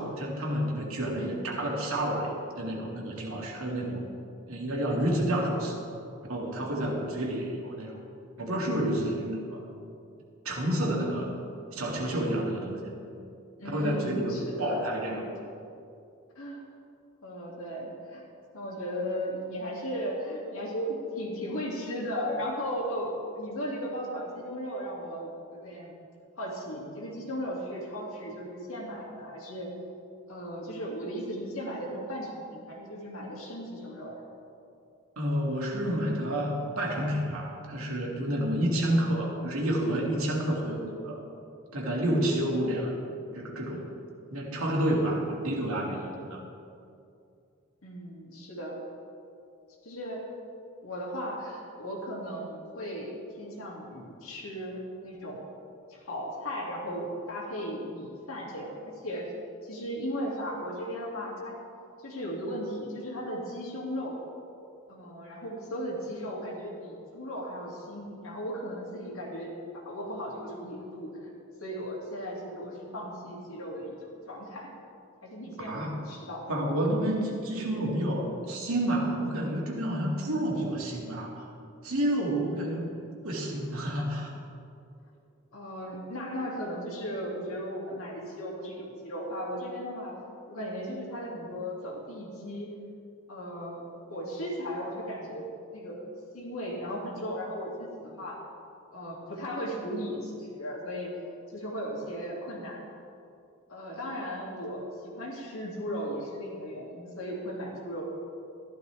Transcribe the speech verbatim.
他他们那个卷的也炸的瞎了的那种那个挺好吃，还有那种呃应该叫鱼子酱寿司，然后它会在嘴里有那种我不知道是不是鱼子酱，就是那个橙色的那个小球球一样那个东西，它会在嘴里嗯，是的。爆开这种。呃，对，那我觉得你还是你还是挺挺会吃的。然后你做这个爆炒鸡胸肉让我有点好奇，你这个鸡胸肉是超市就是现买的，还是呃，就是我的意思是现买的这种半成品，还是就是买的生鸡胸肉呀？呃，我是买的半成品吧，它是就那种一千克，就是一盒一千克会有那个大概六七欧这样，这这种应该超市都有吧，就 Lidl 啊这些等等。嗯，是的，就是我的话，我可能会偏向于吃那种炒菜，然后搭配米饭这样。而且其实因为法国这边的话，它就是有一个问题，就是它的鸡胸肉，嗯、然后所有的鸡肉我感觉比猪肉还要腥，然后我可能自己感觉把握不好这个处理的度，所以我现在其实我是放弃鸡肉的一种状态，还是挺羡慕啊，你能吃到的。法国那边鸡鸡胸肉比较腥嘛，我感觉这边好像猪肉比较腥吧，鸡肉我感觉不腥啊。呃，那那可能就是我觉得我们买的鸡肉不是一种鸡肉。法国这边的话，我感觉就是它的很多走地鸡，呃，我吃起来我就感觉那个腥味，然后很重。然后我自己的话，呃，不太会处理，其实，所以就是会有一些困难。呃，当然我喜欢吃猪肉也是另一个原因，所以我会买猪肉。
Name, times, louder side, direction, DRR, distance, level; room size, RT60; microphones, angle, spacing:
voice 1, 0.0-4.0 4.5-5.8 6.2-8.0 8.4-9.6 10.4-11.4 11.7-12.9 13.6-15.2 35.2-41.2 41.7-42.9 43.3-43.9 44.3-46.4 75.6-76.0 76.5-81.4 81.8-82.9 83.2-84.3, right 1 dB, 85° right, -2 dB, 2.2 m, -29 dB
voice 2, 13.6-14.8 15.1-15.2 16.4-16.6 17.2-18.2 18.5-25.9 26.4-29.7 30.3-34.2 47.8-48.8 49.8-50.3 50.8-55.4 55.9-59.3 59.6-61.5 62.0-64.2 64.9-71.3 71.6-74.7 75.2-76.5 77.2-77.4 85.5-90.2 90.5-92.7 93.3-96.1 96.3-98.4 98.9-101.1 101.5-102.8 103.7-108.1, equal, 75° left, -3 dB, 2.6 m, -36 dB
14.0 x 12.0 x 3.4 m, 2.5 s
head